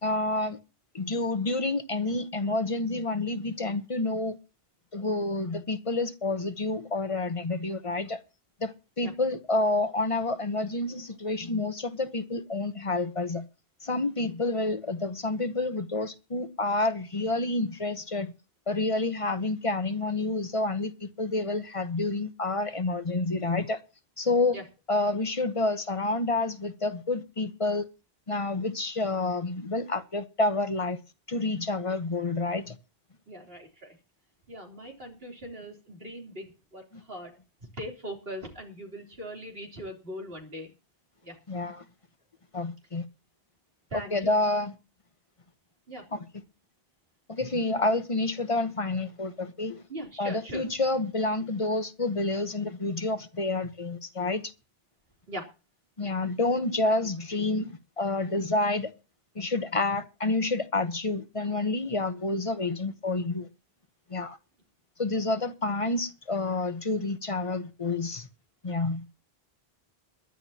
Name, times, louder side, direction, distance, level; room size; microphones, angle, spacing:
voice 1, 0.0-0.6 0.9-4.4 4.9-8.2 8.6-13.4 13.8-18.3 18.7-23.8 24.2-24.6 24.9-27.9 28.3-31.0 31.3-32.8 36.9-37.0 41.5-41.8 42.5-43.0 43.9-44.7 46.1-46.3 47.3-49.8 50.2-54.4 56.0-57.7 58.0-58.9 59.3-63.5 64.1-64.4 65.0-68.3 68.6-69.0, left 2 dB, 35° left, 1.1 m, -29 dB
voice 2, 33.3-34.0 34.5-37.3 37.8-40.7 41.2-41.4 43.9-44.3 45.9-46.1 49.9-50.6 55.3-55.5 56.8-56.9, equal, 70° right, 3.8 m, -40 dB
22.0 x 11.0 x 2.9 m
omnidirectional pair, 1.0 m